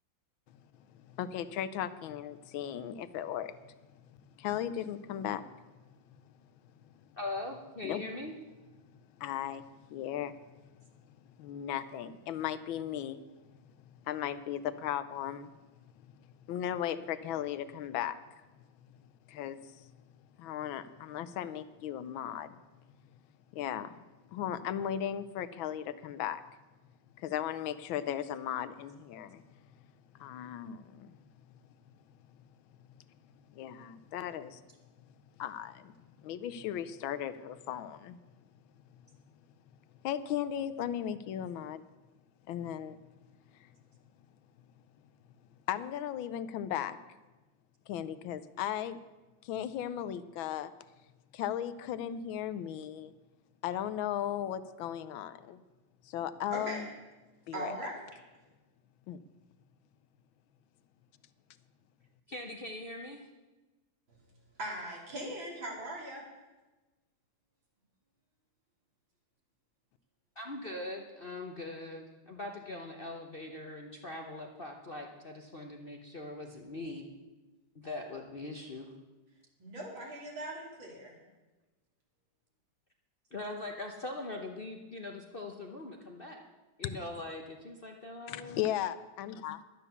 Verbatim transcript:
Okay, try talking and seeing if it worked. Kelly didn't come back. Hello? Can you Nope. hear me? I hear nothing. It might be me. I might be the problem. I'm gonna wait for Kelly to come back. Cause I wanna, unless I make you a mod. Yeah. Hold on, I'm waiting for Kelly to come back. Cause I wanna make sure there's a mod in here. Um, yeah, that is odd. Maybe she restarted her phone. Hey Candy, let me make you a mod. And then I'm gonna leave and come back, Candy, because I can't hear Malika. Kelly couldn't hear me. I don't know what's going on. So I'll okay. be right back. Mm. Candy, can you hear me? I can. How are you? I'm good. I'm good. I'm about to get on the elevator and travel at five flights. I just wanted to make sure it wasn't me that was the issue. Nope, I hear you loud and clear. Girl, I was like, I was telling her to leave, you know, just close the room and come back. You know, like, and she's like, no. Yeah, I'm back.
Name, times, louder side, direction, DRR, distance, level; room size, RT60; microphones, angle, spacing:
voice 1, 0.9-3.8 4.1-5.4 6.1-6.2 6.8-6.9 7.8-8.0 9.2-13.8 14.0-15.5 16.0-16.1 16.5-18.4 19.3-19.9 20.4-22.6 23.5-24.0 24.3-26.4 27.2-29.7 30.1-31.2 33.5-34.6 35.4-38.2 40.0-41.8 42.5-43.0 43.6-43.7 45.7-47.0 47.9-49.0 49.4-50.7 51.3-53.1 53.6-55.6 56.0-56.9 57.5-57.7 59.1-59.2 86.9-87.0 88.3-89.6, left 10 dB, 90° left, 13 dB, 1.5 m, -37 dB
voice 2, 7.2-8.3 62.3-63.2 70.4-77.1 77.7-78.9 83.3-86.4 86.8-88.8, left 2 dB, 40° left, 2 dB, 0.8 m, -41 dB
voice 3, 56.5-56.8 57.5-58.0 64.1-64.2 64.6-66.2 79.6-81.2, right 1 dB, 80° right, -3 dB, 3.9 m, -40 dB
12.0 x 9.7 x 6.9 m, 1.2 s
omnidirectional pair, 2.1 m